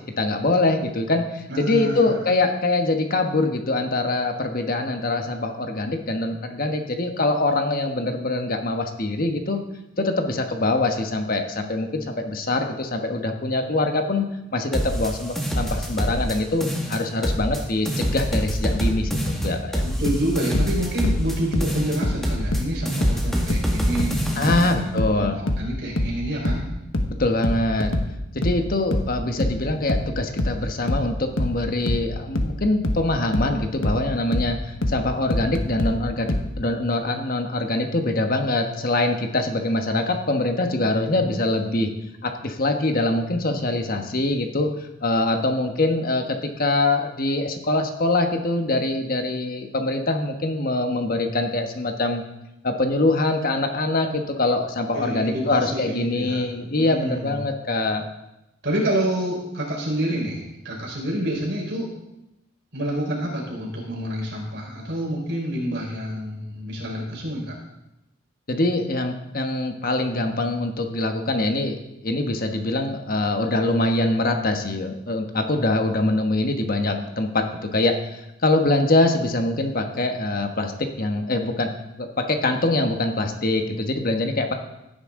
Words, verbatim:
kita nggak boleh gitu kan. Jadi itu Mhm. kayak kayak jadi kabur gitu antara perbedaan antara sampah organik dan non-organik. Jadi kalau orang yang bener-bener nggak mawas diri gitu, itu tetap bisa kebawa sih sampai sampai mungkin sampai besar gitu, sampai udah punya keluarga pun masih tetap buang semua sampah sembarangan dan itu harus harus banget dicegah dari sejak dini sih menurutku ya, Kak, ya. Betul juga ya, tapi mungkin butuh juga penjelasan Kak ya, ini sampah organik kayak gini, Ah, sampah betul. organik kayak gini, ya kan? Betul banget. Jadi itu, eee, bisa dibilang kayak tugas kita bersama untuk memberi, eee, mungkin pemahaman gitu bahwa yang namanya sampah organik dan non-organik non non a non-organik itu beda banget. Selain kita sebagai masyarakat, pemerintah juga harusnya bisa lebih aktif lagi dalam mungkin sosialisasi gitu, eee, atau mungkin, eee, ketika di sekolah-sekolah gitu dari dari pemerintah mungkin me memberikan kayak semacam, eee, penyuluhan ke anak-anak gitu kalau sampah Iya, organik itu harus edukasi kayak kayak gitu ya. gini. Iya bener Hmm. banget, Kak. Tapi kalau Kakak sendiri nih, Kakak sendiri biasanya itu melakukan apa tuh untuk mengurangi sampah atau mungkin limbah yang misalnya ke sungai, Kak? Jadi yang yang paling gampang untuk dilakukan ya ini ini bisa dibilang, eee, udah lumayan merata sih, eee, aku udah udah menemui ini di banyak tempat gitu. Kayak kalau belanja sebisa mungkin pakai, eee, plastik yang eh bukan, pakai kantung yang bukan plastik gitu. Jadi belanjanya kayak pak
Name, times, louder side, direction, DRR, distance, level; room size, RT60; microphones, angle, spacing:
voice 1, 0.2-9.6 10.0-14.3 14.5-19.8 24.4-25.4 27.2-27.9 28.3-41.9 42.2-52.2 52.6-58.1 68.5-80.7 81.0-81.7 82.0-84.5, left 2 dB, 45° left, 4 dB, 1.2 m, -24 dB
voice 2, 1.5-2.2 19.8-26.6 54.9-56.4 56.7-57.4 58.6-61.9 62.7-67.5, right 1 dB, 60° right, -2 dB, 4.5 m, -28 dB
sound 1, 14.7-16.4 16.6-17.6 17.9-21.4 21.6-22.6 22.9-24.7, equal, ahead, 1.9 m, -26 dB
sound 2, 20.1-23.2 23.5-36.5, left 1 dB, 80° left, 1.3 m, -25 dB
16.5 x 9.6 x 3.8 m, 0.90 s
head